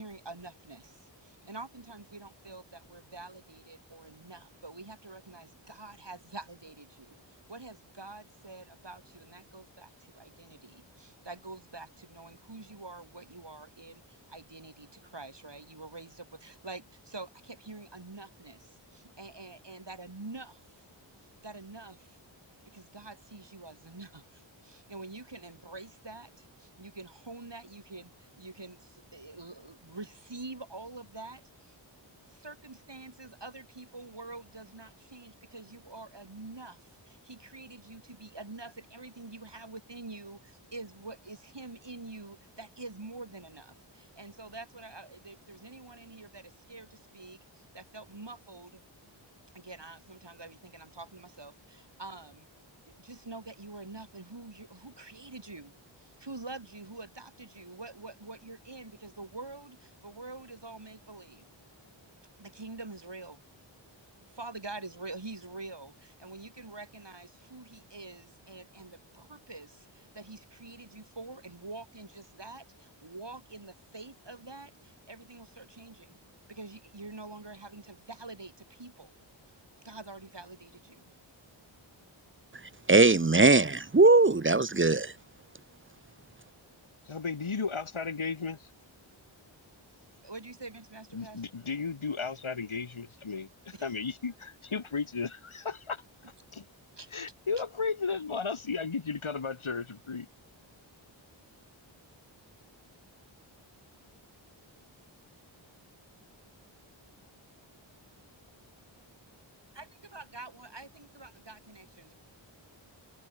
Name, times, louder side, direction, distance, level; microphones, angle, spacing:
voice 1, 0.0-20.8 21.4-22.2 22.7-31.8 32.3-48.8 49.5-52.5 52.8-61.4 62.4-63.4 64.3-76.2 76.5-79.1 79.8-81.0 90.2-91.5 93.7-93.9 97.0-97.1 97.5-97.6 109.8-109.9 110.1-112.1, right 3 dB, 60° right, 5.9 m, -46 dB
voice 2, 82.9-85.1, right 3 dB, 25° right, 0.7 m, -20 dB
voice 3, 87.1-88.7 91.1-96.0 96.5-96.7 97.1-100.3, left 5 dB, 80° left, 1.8 m, -34 dB
wide cardioid pair, 45°, 48 cm